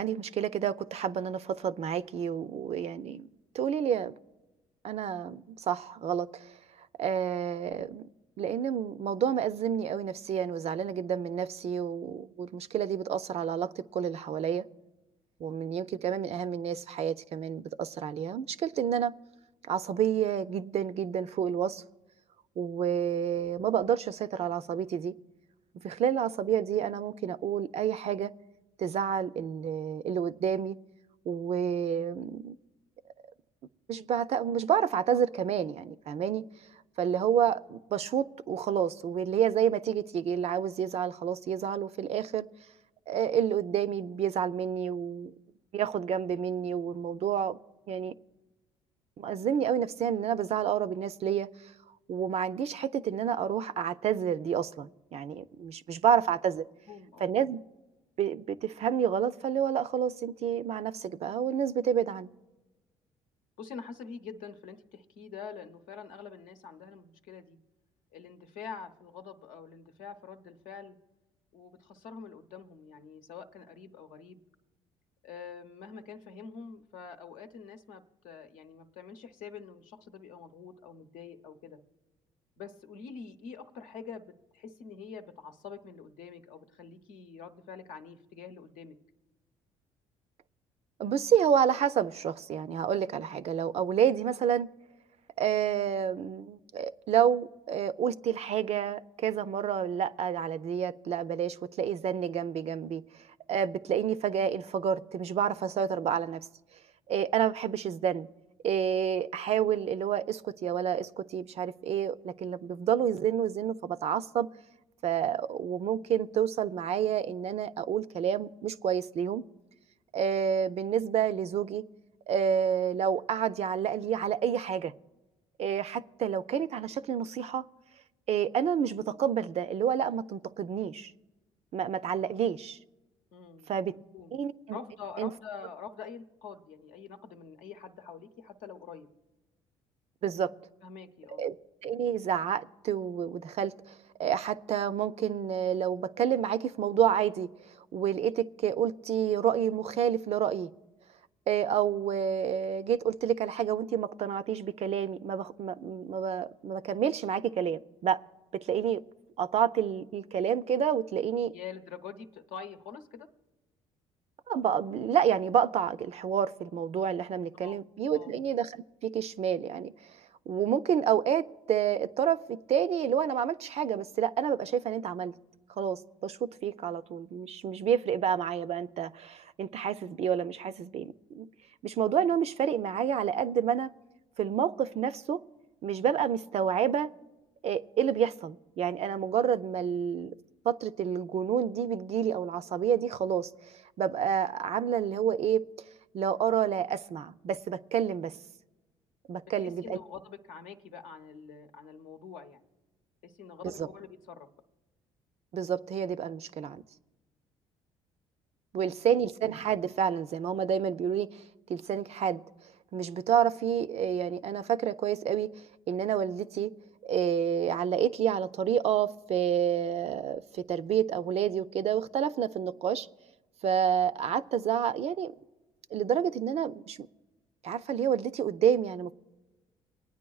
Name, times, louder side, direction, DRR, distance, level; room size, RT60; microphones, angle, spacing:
voice 1, 0.0-3.3 3.5-4.1 4.8-6.5 7.0-8.0 8.4-14.7 15.4-19.1 19.7-21.8 22.6-25.1 25.8-28.3 28.8-30.8 31.3-32.6 33.9-36.4 37.0-42.5 43.1-45.3 45.7-47.6 47.9-48.1 49.2-51.5 52.1-56.6 57.2-57.6 58.2-62.3 91.0-94.7 95.4-103.0 103.5-106.4 107.1-108.3 108.6-114.5 115.0-119.4 120.1-121.8 122.3-124.9 125.6-127.6 128.3-131.1 131.7-132.8 133.7-134.0 134.3-134.8 135.2-135.3 140.2-140.5 141.4-141.6 141.8-143.9 144.2-147.5 147.9-150.7 151.5-158.2 158.5-159.0 159.4-161.5 164.5-168.7 169.0-169.9 170.5-175.3 175.8-176.4 176.6-181.5 181.8-183.9 184.4-185.4 185.8-187.1 187.6-190.3 190.6-193.5 194.0-195.6 196.1-198.3 199.3-200.0 203.6-203.9 205.5-206.8 208.7-211.4 211.7-212.4 212.9-215.5 215.9-216.7 217.0-223.1 223.6-225.3 225.9-227.0 227.6-229.1, right 9 dB, 50° right, 14 dB, 0.4 m, -29 dB
voice 2, 56.9-57.3 63.6-67.6 68.1-71.0 71.5-74.4 75.2-81.8 82.6-89.0 133.3-134.4 134.7-139.1 140.8-141.4 161.5-163.3 167.5-167.8 168.1-168.3 199.4-202.6 203.2-204.5 208.7-208.9, left 6 dB, 70° left, 6 dB, 0.8 m, -46 dB
27.0 x 9.3 x 2.3 m, 1.1 s
hypercardioid pair, 60°, 14 cm